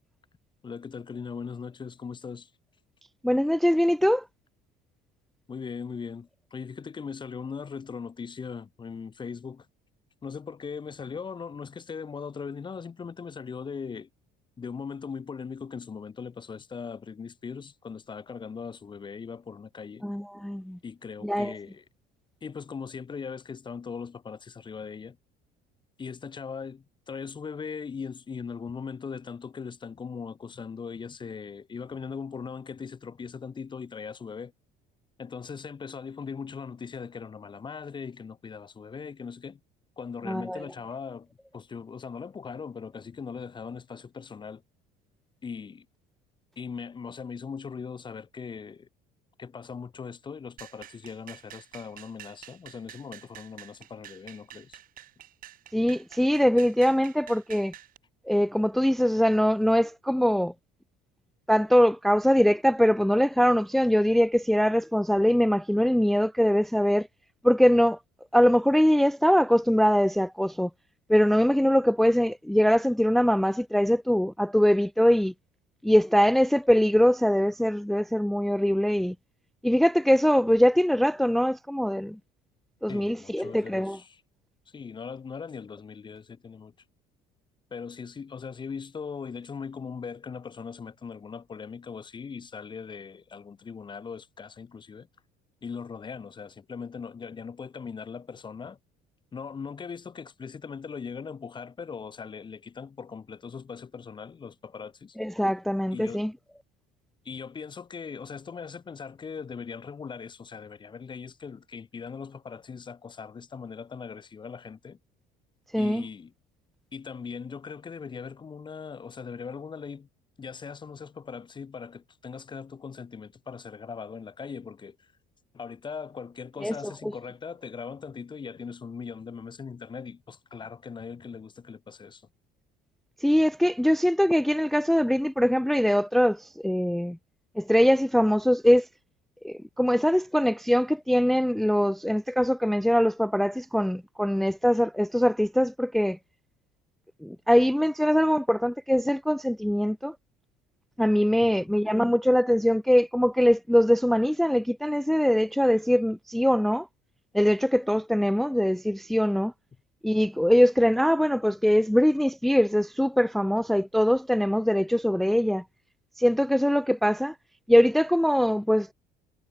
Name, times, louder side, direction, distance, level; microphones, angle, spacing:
voice 1, 0.6-2.5 5.5-9.7 10.2-14.1 14.6-20.0 20.8-21.8 22.4-25.2 26.0-34.5 35.2-39.6 40.0-44.6 45.4-45.9 46.6-48.9 49.4-54.8 82.9-84.2 84.7-86.7 87.7-95.1 95.6-98.8 99.3-105.2 105.9-106.2 107.2-115.0 115.8-116.3 116.9-120.1 120.4-125.1 125.5-132.3 151.4-151.7, left 6 dB, 25° left, 5.8 m, -39 dB
voice 2, 3.2-4.2 20.0-20.8 21.2-21.5 40.3-40.6 55.7-57.7 58.3-60.5 61.5-67.1 67.4-68.0 68.3-70.7 71.1-75.3 75.8-79.1 79.6-82.2 82.8-84.0 105.2-106.3 115.7-116.0 126.6-126.7 133.2-137.2 137.6-138.9 139.4-146.2 147.2-150.2 151.0-156.9 157.3-159.5 160.0-165.6 166.2-167.3 167.7-168.9, equal, ahead, 0.5 m, -22 dB
sound 1, 50.6-58.0, right 12 dB, 55° right, 6.3 m, -48 dB
cardioid pair, 130°, 17 cm